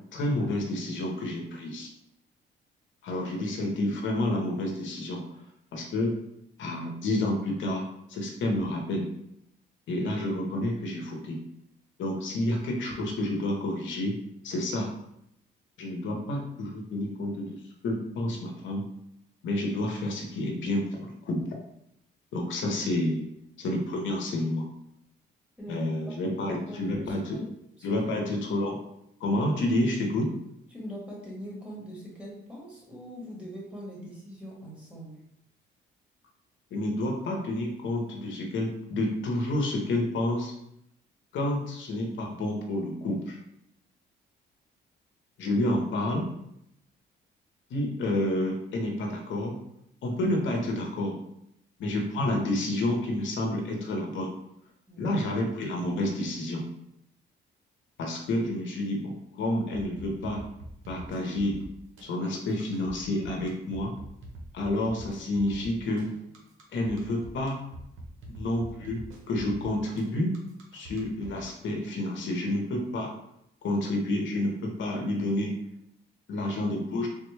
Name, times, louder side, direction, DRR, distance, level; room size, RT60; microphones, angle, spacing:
voice 1, 0.1-1.9 3.0-5.2 5.7-6.1 6.6-7.8 8.1-9.1 9.9-11.4 12.0-14.1 14.4-14.9 15.8-17.6 17.8-18.8 19.4-21.4 22.3-23.2 23.6-24.7 25.7-27.4 27.8-28.8 29.2-30.3 36.7-40.5 41.3-43.4 45.4-46.3 47.7-49.6 50.0-51.2 51.8-54.3 55.0-56.6 58.0-60.4 60.9-61.6 62.0-64.0 64.5-66.1 66.7-67.6 68.3-70.4 70.7-73.1 73.6-75.5 76.3-77.1, left 1 dB, 70° left, 0 dB, 0.7 m, -29 dB
voice 2, 25.6-27.5 27.8-28.1 30.7-35.1 54.9-55.1, equal, 5° right, -5 dB, 1.3 m, -42 dB
sound 1, 59.7-71.5, equal, 75° right, 0.8 m, -44 dB
3.5 x 2.2 x 3.2 m, 0.77 s
cardioid pair, 90°, 20 cm